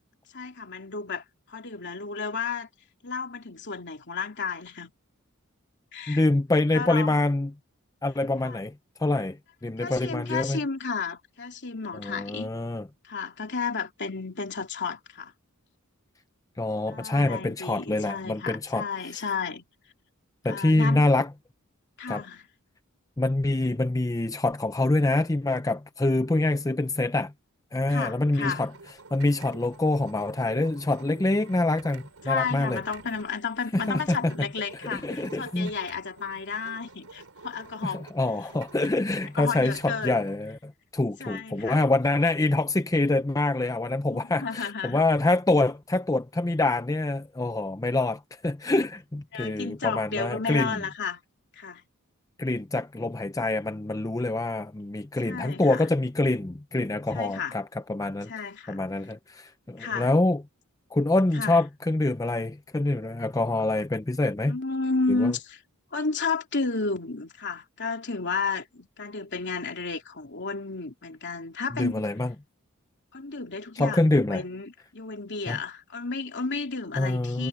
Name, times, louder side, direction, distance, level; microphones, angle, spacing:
voice 1, 0.3-2.7 3.0-4.9 5.9-6.2 6.7-7.2 8.5-8.6 9.8-12.5 13.0-15.3 16.9-19.7 20.5-21.1 22.0-22.5 27.9-28.6 32.2-38.0 39.3-40.2 41.2-41.8 44.1-45.0 49.3-51.2 51.6-51.8 55.2-55.9 57.1-57.6 58.3-58.8 59.8-60.1 61.3-61.6 64.5-65.6 65.9-72.0 73.1-77.5, left 4 dB, 55° left, 3.1 m, -32 dB
voice 2, 6.1-7.5 8.0-8.7 9.0-10.6 12.0-12.9 16.6-19.2 20.4-21.3 22.1-22.2 23.2-27.3 27.7-28.7 29.1-32.8 33.7-34.5 34.8-35.7 37.8-50.8 52.4-58.3 58.7-60.4 60.9-64.6 65.1-65.3 71.7-72.3 73.8-74.4 75.5-75.6 77.0-77.5, left 2 dB, 15° left, 0.5 m, -26 dB
sound 1, 28.4-40.4, right 3 dB, 90° right, 3.5 m, -49 dB
head